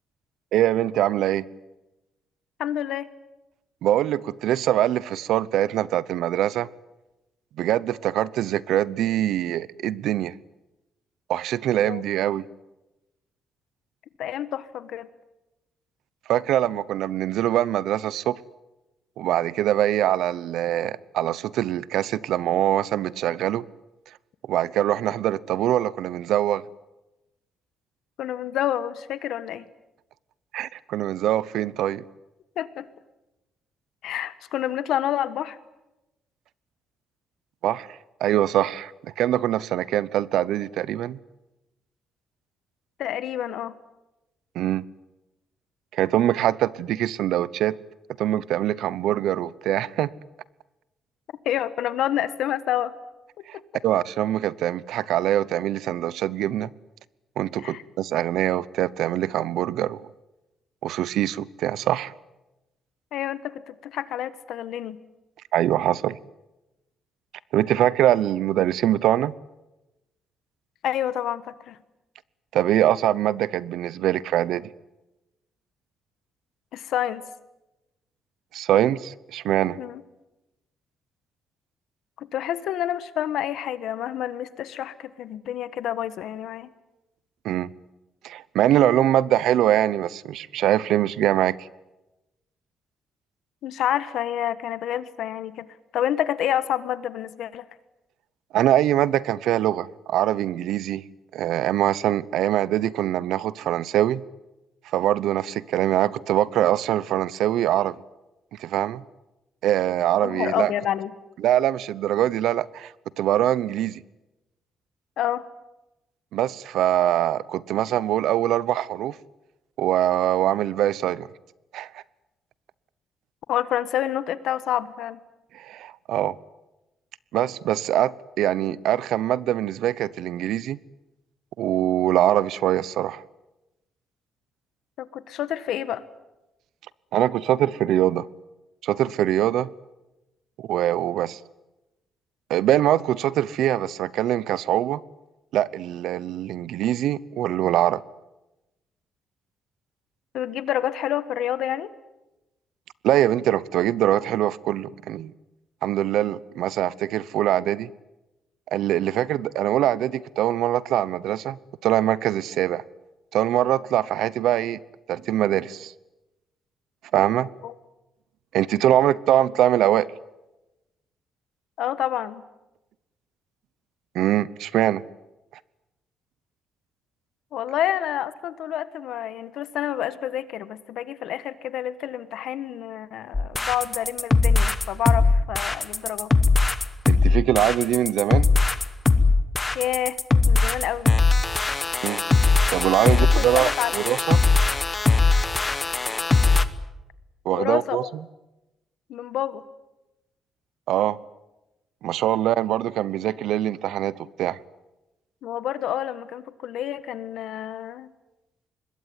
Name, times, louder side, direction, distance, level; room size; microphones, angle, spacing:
voice 1, 0.5-1.5 3.8-6.7 7.6-10.3 11.3-12.4 16.3-18.4 19.2-23.6 24.5-26.6 30.5-32.0 37.6-41.2 44.5-44.8 45.9-47.8 48.2-50.1 53.5-53.6 53.8-56.7 57.4-60.0 60.8-62.1 65.5-66.2 67.5-69.3 72.5-74.7 78.5-79.8 87.4-87.7 88.2-91.6 98.5-101.0 101.3-104.2 104.9-108.0 108.6-109.0 109.6-110.7 111.4-114.0 116.3-119.1 119.8-121.3 121.7-121.9 125.5-126.4 127.3-130.8 131.6-133.2 137.1-138.3 138.8-139.7 140.6-141.4 142.5-145.0 145.5-148.0 153.0-155.3 155.8-157.9 158.7-161.6 161.8-162.8 163.3-164.8 165.1-165.9 167.1-167.5 168.5-170.1 174.1-175.0 187.1-188.5 192.0-192.2 192.7-194.4 197.4-198.0 200.9-201.2 202.0-204.6, right 12 dB, 85° right, 0.8 m, -23 dB
voice 2, 2.6-3.1 11.9-12.0 14.2-15.1 28.2-29.6 32.6-32.9 34.0-35.6 43.0-43.7 51.4-52.9 57.6-57.8 63.1-65.0 70.8-71.8 76.7-77.2 79.8-80.0 82.2-86.7 93.6-95.7 95.9-97.7 110.2-111.1 115.2-115.4 123.5-125.2 135.0-136.0 150.3-151.9 167.6-167.7 171.8-172.4 177.5-186.3 189.7-190.2 190.4-191.1 193.0-193.9 197.5-198.1 199.1-199.6 205.4-208.1, left 11 dB, 75° left, 1.4 m, -28 dB
sound 1, 183.3-196.7, left 3 dB, 20° left, 1.1 m, -20 dB
25.0 x 21.0 x 9.5 m
cardioid pair, 165°, 0 cm